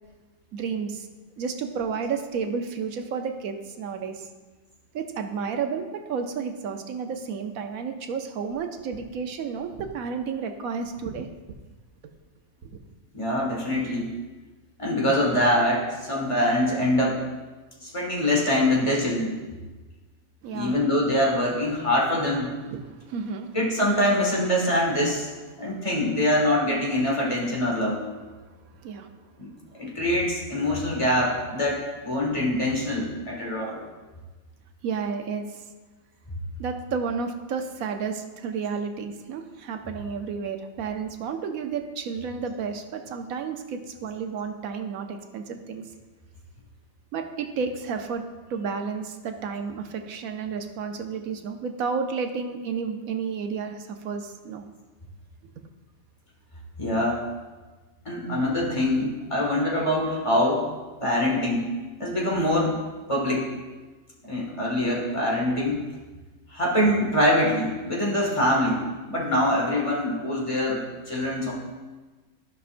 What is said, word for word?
dreams just to provide a stable future for the kids nowadays. It's admirable but also exhausting at the same time, and it shows how much dedication no, the parenting requires today. Yeah, definitely. And because of that, some parents end up spending less time with their children, Yeah. even though they are working hard for them. Kids sometimes misunderstand this and think they are not getting enough attention or love. Yeah. It creates emotional gap that weren't intentional at all. Yeah, yes. That's the one of the saddest realities, no, happening everywhere. Parents want to give their children the best, but sometimes kids only want time, not expensive things. But it takes effort to balance the time, affection, and responsibilities, no, without letting any any area suffers, no. Yeah. And another thing, I wonder about how parenting has become more public. I mean, earlier, parenting happened privately within the family, but now everyone posts their children's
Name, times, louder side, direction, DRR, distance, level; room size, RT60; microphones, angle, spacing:
voice 1, 0.5-1.1 1.4-4.3 4.9-11.3 12.6-12.8 20.4-20.8 22.7-23.6 25.6-25.7 28.5-28.6 28.8-29.1 34.8-35.4 36.6-45.8 47.1-48.2 48.5-54.6 55.4-55.5, right 5 dB, 85° right, 5 dB, 1.2 m, -31 dB
voice 2, 13.1-14.1 14.8-17.2 17.8-19.4 20.5-22.5 23.5-25.3 25.6-28.0 29.4-29.5 29.8-33.8 56.8-57.2 58.1-60.7 61.0-61.7 62.0-62.8 63.1-63.6 64.2-65.9 66.5-71.5, left 1 dB, 20° left, -4 dB, 1.9 m, -24 dB
14.5 x 5.7 x 2.5 m, 1.3 s
omnidirectional pair, 1.4 m